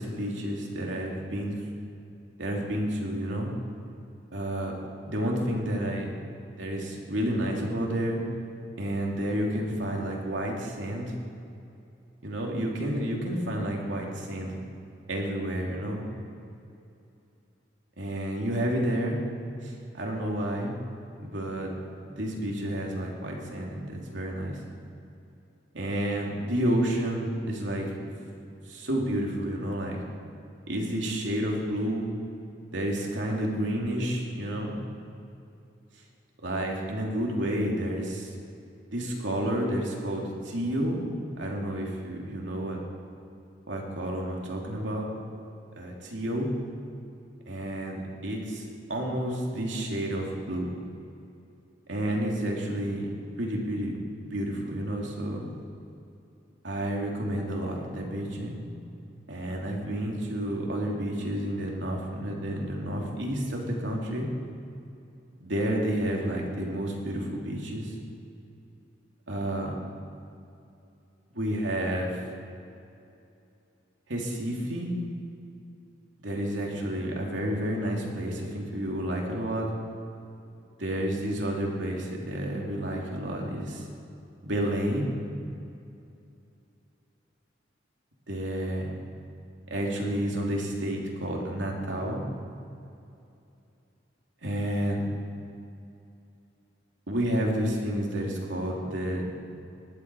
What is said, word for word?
speeches that I've been that I've been to, you know. Uh, the one thing that I that is really nice about there, and there you can find like white sand. You know, you can you can find like white sand everywhere, you know, and you have it there. I don't know why, but this beach has like white sand. That's very nice, and the ocean is like so beautiful, you know, like it's this shade of blue that is kind of greenish, you know, like in a good way. There's this color that is called teal. I don't know if you, you know what what color I'm talking about. Uh, teal, and it's almost this shade of blue, and it's actually pretty pretty beautiful, you know. So I recommend a lot that beach, and I've been to other beaches in the north, in the, the northeast of the country. There they have like the most beautiful beaches. Uh, we have Recife. That is actually a very very nice place. I think you will like it a lot. There's this other place that we like a lot is Belém. There actually is on the state called Natal, and we have these things that is called the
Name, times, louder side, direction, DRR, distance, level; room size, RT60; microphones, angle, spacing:
voice 1, 0.0-1.6 2.4-3.5 4.3-4.7 5.1-6.1 6.6-8.2 8.8-11.1 12.2-14.5 15.1-16.0 18.0-19.2 19.6-20.7 21.2-21.7 22.0-24.6 25.7-28.3 28.7-30.0 30.7-32.1 32.7-34.7 36.4-38.3 38.9-41.0 41.4-42.8 43.7-45.1 45.8-46.5 47.5-50.7 51.9-53.1 53.4-53.9 54.2-55.4 56.6-58.6 59.3-64.3 65.4-67.9 69.3-69.7 71.3-72.2 74.1-74.9 76.2-79.7 80.8-83.9 84.4-85.1 88.3-88.9 89.7-92.2 94.4-95.0 97.1-99.2, right 1 dB, 75° right, -1 dB, 2.9 m, -30 dB
19.0 x 12.0 x 4.8 m, 2.7 s
head